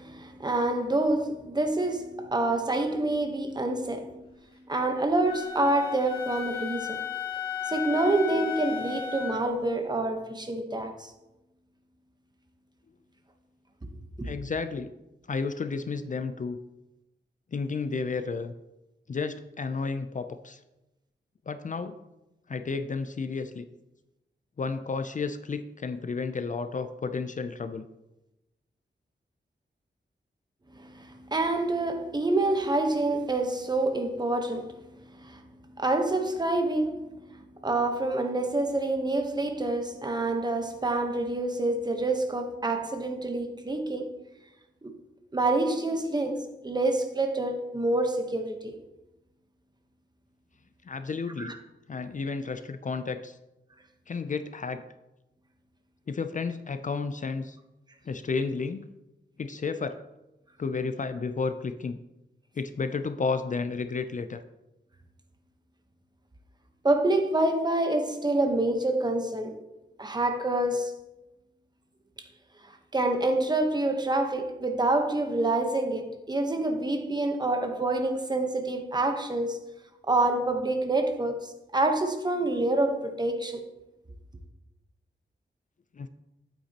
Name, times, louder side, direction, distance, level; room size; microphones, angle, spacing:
voice 1, 0.0-4.4 4.7-7.0 7.7-11.1 14.2-14.3 30.8-44.1 44.8-44.9 45.3-48.7 51.4-51.5 66.8-69.6 70.0-70.9 72.9-79.6 80.1-83.6, right 2 dB, 20° right, 1.0 m, -27 dB
Wind instrument woodwind instrument, 5.3-9.4, left 8 dB, 25° left, 2.6 m, -34 dB
voice 2, 14.2-14.9 15.3-16.6 17.5-18.5 19.1-20.6 21.5-22.0 22.5-23.7 24.6-27.9 50.8-51.5 51.9-53.4 54.1-54.8 56.1-57.6 58.0-58.9 59.4-60.0 60.6-62.0 62.5-64.4 85.9-86.1, left 4 dB, 45° left, 0.4 m, -32 dB
8.7 x 8.1 x 2.9 m
wide cardioid pair, 110°, 19 cm